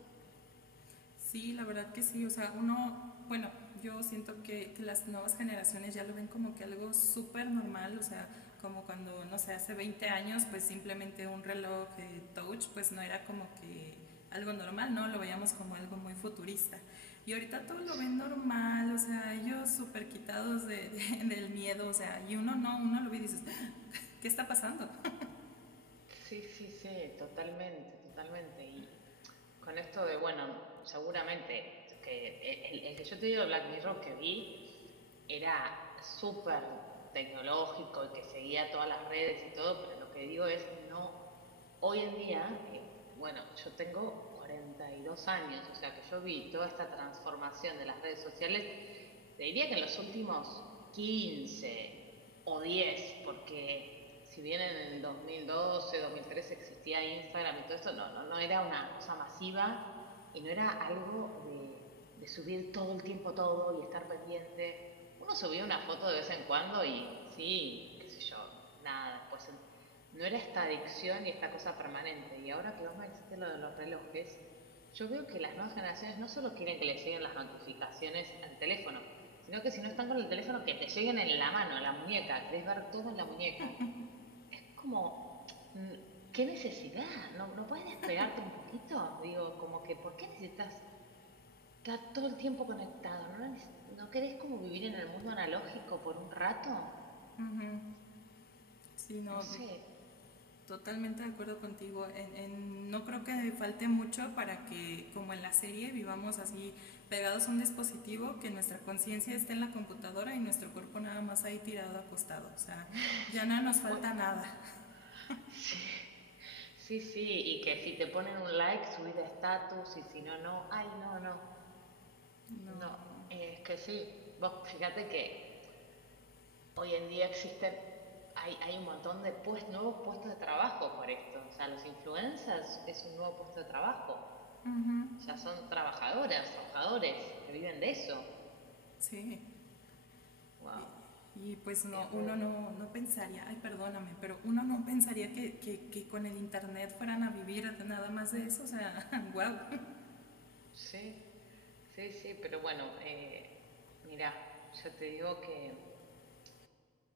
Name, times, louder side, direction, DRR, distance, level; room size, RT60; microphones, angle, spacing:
voice 1, 1.3-1.9 2.1-2.9 3.3-3.5 3.8-8.3 8.6-13.9 14.3-16.6 17.3-23.7 24.2-24.9 83.6-83.9 88.0-88.1 97.4-97.8 99.1-99.6 100.7-106.7 107.1-112.0 112.3-112.8 113.3-114.5 122.5-123.2 134.6-135.1 139.1-139.4 141.4-145.8 146.1-149.8, left 3 dB, 55° left, 9 dB, 1.1 m, -38 dB
voice 2, 26.1-27.9 28.2-28.9 29.2-29.3 29.6-31.7 32.0-34.8 35.3-36.8 37.1-41.2 41.8-42.9 43.1-49.1 49.4-50.6 50.9-52.0 52.5-53.9 54.3-59.8 60.3-61.8 62.2-64.8 65.2-69.6 70.1-74.3 74.9-79.1 79.5-83.7 84.5-86.0 86.3-88.5 88.9-90.8 91.8-96.9 99.3-99.8 112.9-113.4 113.9-114.0 114.9-116.1 116.4-121.4 122.7-123.0 123.3-124.1 124.4-125.4 126.8-127.8 128.4-134.3 135.3-138.3 140.6-140.9 141.9-142.3 150.7-151.2 151.9-153.5 154.0-155.8, right 3 dB, 75° right, 6 dB, 1.6 m, -39 dB
27.0 x 20.5 x 6.6 m, 2.5 s
head